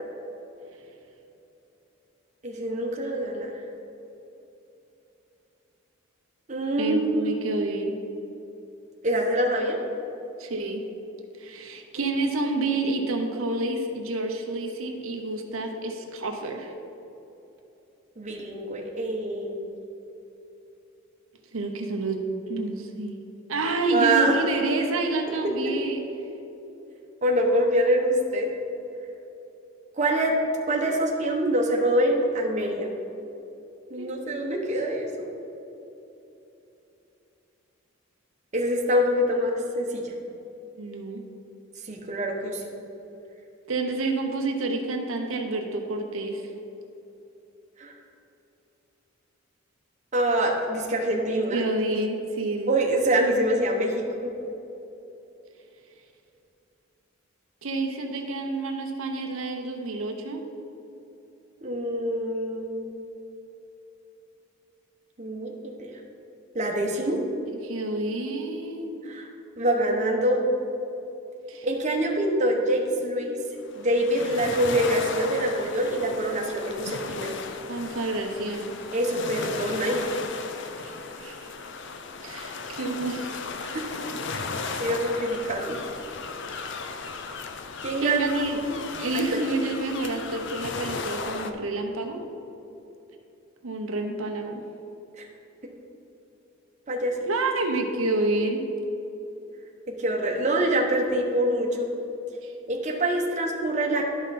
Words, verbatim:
Y si nunca los hablar. Eh, Mm, me quedo bien. ¿esa se la sabía? Sí. ¿Quiénes son Bill y Tom Collins, George Lessing y Gustav Schoffer? Bilingüe. Eh. Creo que son los... No sé. ¡Ay! Yo iba a Ah, poner esa y la cambié. por no confiar en usted. ¿Cuál, es- cuál de esos films no se rodó en Almería? No sé dónde queda eso. Esa sí está un poquito más sencilla. No. Sí, claro que sí. ¿De dónde es el compositor y cantante Alberto Cortés? Ah, dice que Argentina. Lo dije, sí. Uy, o sea, a mí se me hacía México. ¿Qué edición de Gran Hermano España es la del dos mil ocho? Mm, ni idea. ¿La décima? Quedó bien. Va ganando. ¿En qué año pintó Jacques Louis David la congregación de Napoleón y la coronación de José primero? Consagración. Eso fue en un año. Era muy delicado. ¿Quién ¿Quién ganó? ganó el el mejor actor por la película como un relámpago? Como un reempalago. Payasito. ¡Ay, me quedó bien! Qué horror. No, yo ya perdí por mucho. ¿En qué país transcurre la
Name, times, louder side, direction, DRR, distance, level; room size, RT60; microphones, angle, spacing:
voice 1, 2.4-3.5 6.5-7.3 9.0-9.8 18.2-19.6 23.9-24.3 27.2-28.5 30.0-30.4 30.7-32.9 33.9-35.3 38.5-40.1 41.9-42.8 47.8-47.9 50.1-51.6 52.7-54.3 61.6-63.0 65.2-65.9 66.5-67.2 69.1-69.3 69.6-70.4 71.6-73.4 73.7-77.3 78.9-80.1 83.7-83.8 84.8-85.8 87.8-88.2 89.1-89.4 95.2-95.3 96.9-97.1 100.0-101.9 102.7-104.0, right 1 dB, 35° right, 0 dB, 1.0 m, -25 dB
voice 2, 6.8-7.9 10.4-10.8 11.4-16.7 21.5-22.2 22.5-23.2 23.5-26.0 34.0-34.1 40.8-41.2 43.7-46.5 51.3-52.7 57.6-60.4 67.6-69.0 71.5-71.7 77.7-78.7 80.8-81.5 82.2-83.4 88.0-88.6 89.0-92.2 93.6-94.6 97.2-98.6 102.4-102.5, right 2 dB, 85° right, 3 dB, 0.8 m, -29 dB
sound 1, 73.7-91.5, left 4 dB, 60° left, 0.5 m, -35 dB
11.5 x 5.5 x 4.2 m, 2.9 s
head